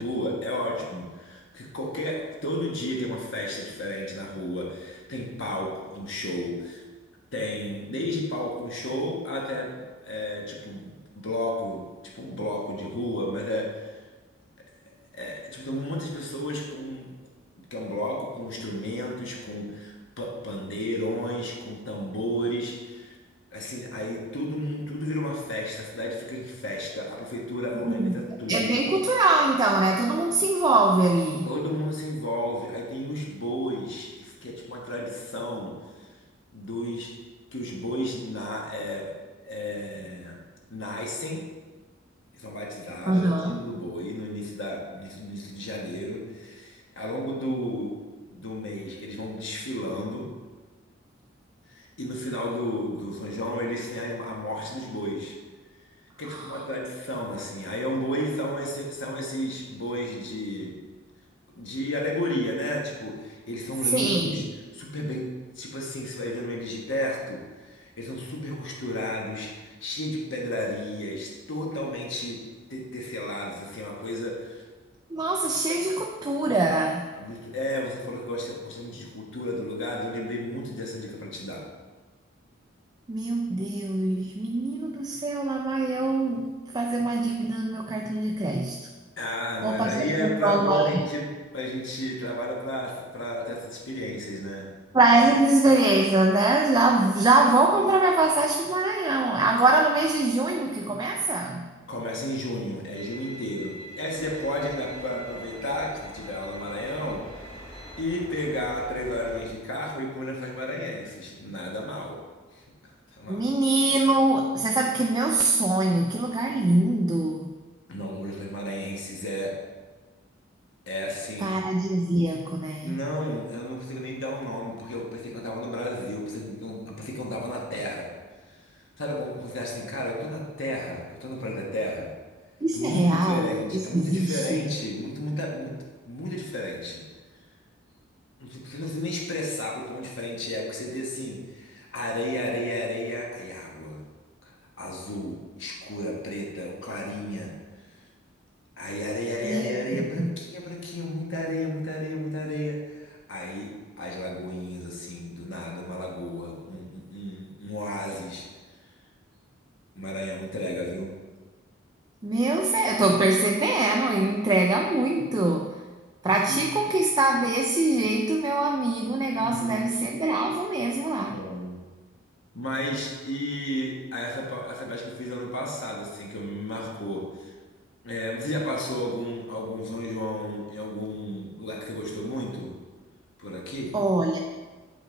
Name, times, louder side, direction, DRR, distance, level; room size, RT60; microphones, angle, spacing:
voice 1, 0.0-6.8 7.3-14.0 15.1-17.2 17.6-23.2 23.5-28.7 31.4-36.1 36.5-37.2 37.5-39.1 39.4-40.4 40.7-41.5 42.3-48.0 48.3-50.3 51.7-55.4 56.2-60.8 61.6-64.4 64.7-74.6 77.2-81.7 89.2-91.3 91.5-94.7 101.9-112.2 112.5-112.6 113.1-113.4 117.9-119.6 120.9-121.6 122.8-128.1 128.5-132.1 132.7-135.8 136.1-137.0 138.4-144.0 144.4-148.0 148.8-158.5 159.9-161.2 166.5-166.7 169.3-169.8 171.3-171.8 172.5-177.6 178.0-182.7 183.4-184.0, left 1 dB, 65° left, -1 dB, 1.3 m, -33 dB
voice 2, 27.8-28.2 28.5-31.5 43.1-43.6 56.3-56.6 63.9-64.5 75.1-77.2 83.1-88.9 89.6-91.0 94.9-101.7 113.3-117.5 121.4-123.0 132.6-134.7 149.4-149.8 150.2-150.3 162.2-165.8 166.2-171.4 183.9-184.4, right 2 dB, 20° right, 3 dB, 0.4 m, -23 dB
Bowed string instrument, 103.0-108.0, right 1 dB, 30° left, 1.2 m, -45 dB
sound 1, 104.1-109.4, equal, 5° left, 2.5 m, -46 dB
9.0 x 5.4 x 3.9 m, 1.3 s
head